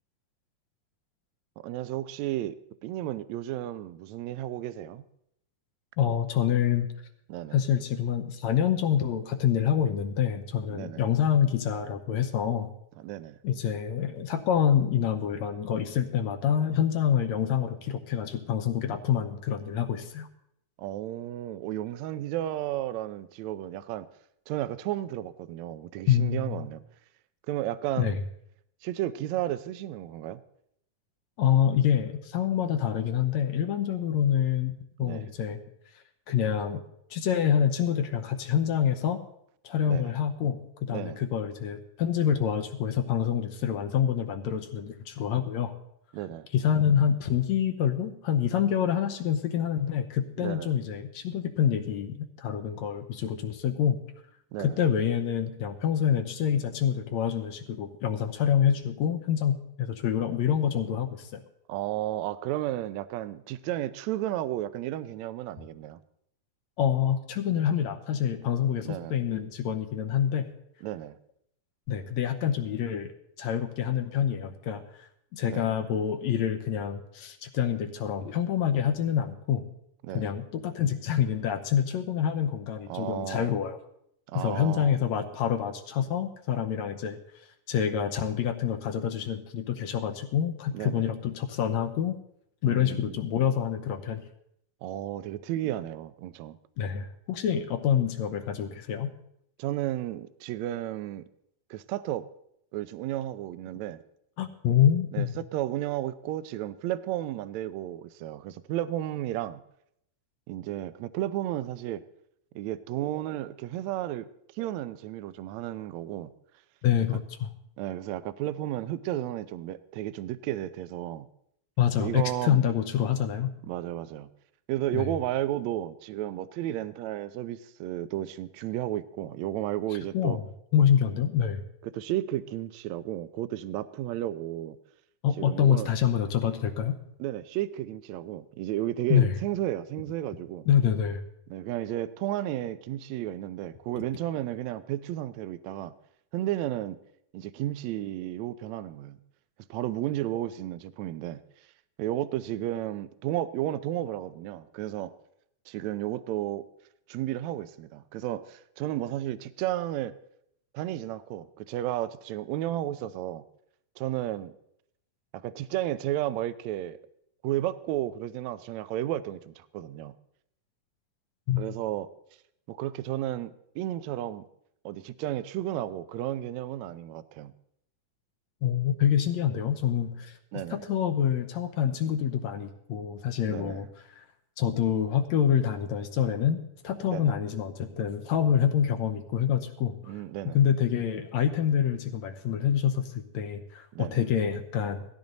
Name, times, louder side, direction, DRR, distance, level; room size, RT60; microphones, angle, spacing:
voice 1, 1.6-2.6 2.8-5.0 7.3-7.6 10.7-11.1 13.0-13.4 20.8-24.1 24.5-26.8 27.5-28.2 28.8-30.4 35.0-35.3 39.9-40.1 40.9-41.2 46.1-46.5 50.4-50.7 54.5-54.8 61.7-66.0 68.9-69.1 70.8-71.2 75.5-75.7 80.0-80.3 82.9-83.5 84.3-85.0 90.7-91.1 92.6-93.2 94.8-96.6 99.6-101.3 101.7-102.3 102.7-104.0 105.1-109.6 110.5-112.0 112.6-114.3 114.5-116.3 117.8-121.3 122.0-122.6 123.7-124.3 124.7-130.4 131.8-134.8 135.4-135.9 137.2-140.7 141.5-145.9 146.3-147.0 147.3-149.2 149.7-151.4 152.0-155.1 155.7-156.7 157.1-160.1 160.7-163.4 164.0-164.5 165.3-167.0 167.4-170.1 171.6-172.1 172.7-174.5 174.9-177.5 180.5-180.8 183.5-183.8 187.1-187.4 190.1-190.6 193.9-194.2, right 13 dB, 75° right, 14 dB, 1.7 m, -33 dB
voice 2, 6.0-6.9 7.5-12.7 13.4-20.3 26.1-26.7 28.0-28.1 31.4-35.6 36.3-36.8 37.1-39.2 39.6-45.7 46.5-54.0 54.6-61.4 66.8-70.5 71.9-73.1 73.4-79.7 80.1-83.8 84.3-87.2 87.7-92.2 92.6-94.2 96.8-99.1 104.4-105.4 116.8-117.5 121.8-123.5 124.9-125.1 129.9-130.5 130.7-131.6 135.2-137.0 139.1-139.3 140.7-141.2 171.5-171.7 178.6-184.2 184.6-195.1, left 9 dB, 70° left, 6 dB, 1.9 m, -26 dB
18.0 x 14.0 x 4.0 m, 0.74 s
omnidirectional pair, 3.8 m